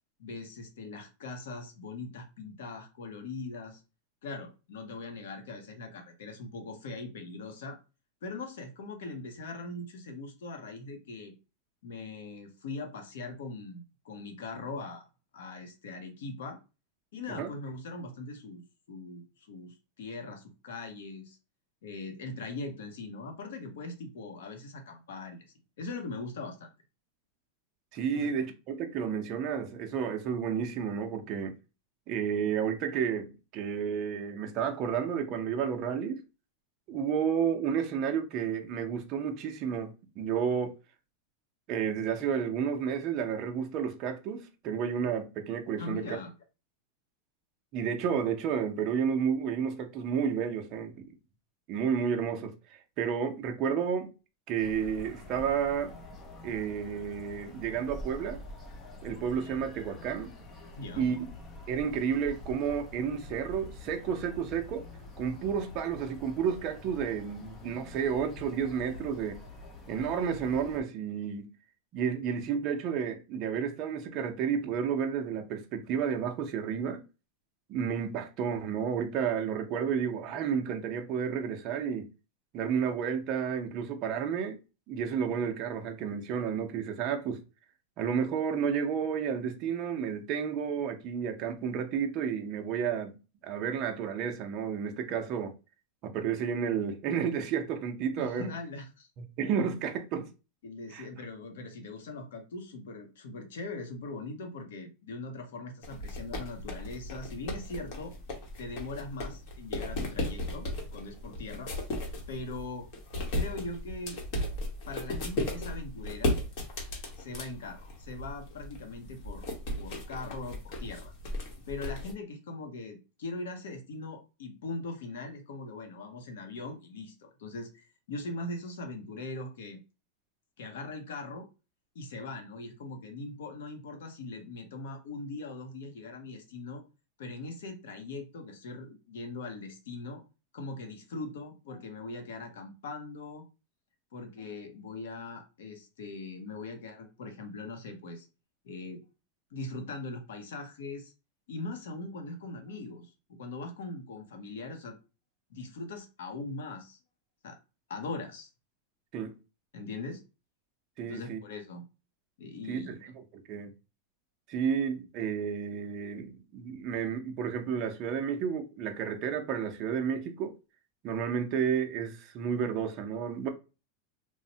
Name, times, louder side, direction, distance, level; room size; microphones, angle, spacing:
voice 1, 0.2-3.8 4.2-7.8 8.2-11.3 11.8-15.0 15.3-16.6 17.1-18.6 18.9-21.4 21.8-26.7 28.1-28.3 45.8-46.3 60.7-61.1 98.2-99.1 100.6-108.1 108.6-111.7 112.3-112.9 113.3-114.2 114.9-116.4 117.2-121.1 121.7-129.8 130.6-131.4 131.9-136.8 137.2-140.2 140.5-143.4 144.1-148.3 148.6-149.0 149.5-151.1 151.5-155.0 155.5-157.0 157.4-157.6 157.9-158.5 159.7-160.2 161.0-161.8 162.4-163.0, left 3 dB, 85° left, 0.7 m, -41 dB
voice 2, 27.9-31.6 32.1-36.2 36.9-40.7 41.7-46.2 47.7-51.1 51.7-54.1 54.5-55.9 56.4-58.4 59.0-60.3 61.0-61.2 61.7-64.8 65.2-69.4 69.9-71.5 71.9-77.0 77.7-82.1 82.5-84.6 84.9-87.4 88.0-93.1 93.4-95.5 96.0-98.5 99.4-100.3 100.9-101.1 159.1-159.4 161.0-161.4 162.7-163.2 163.5-163.7 164.5-170.5 171.0-173.5, right 7 dB, 35° right, 0.5 m, -31 dB
sound 1, 54.6-70.8, left 2 dB, 20° left, 0.5 m, -46 dB
sound 2, 105.8-122.1, left 1 dB, 45° left, 0.9 m, -36 dB
3.1 x 2.0 x 2.7 m
supercardioid pair, 165°, 0 cm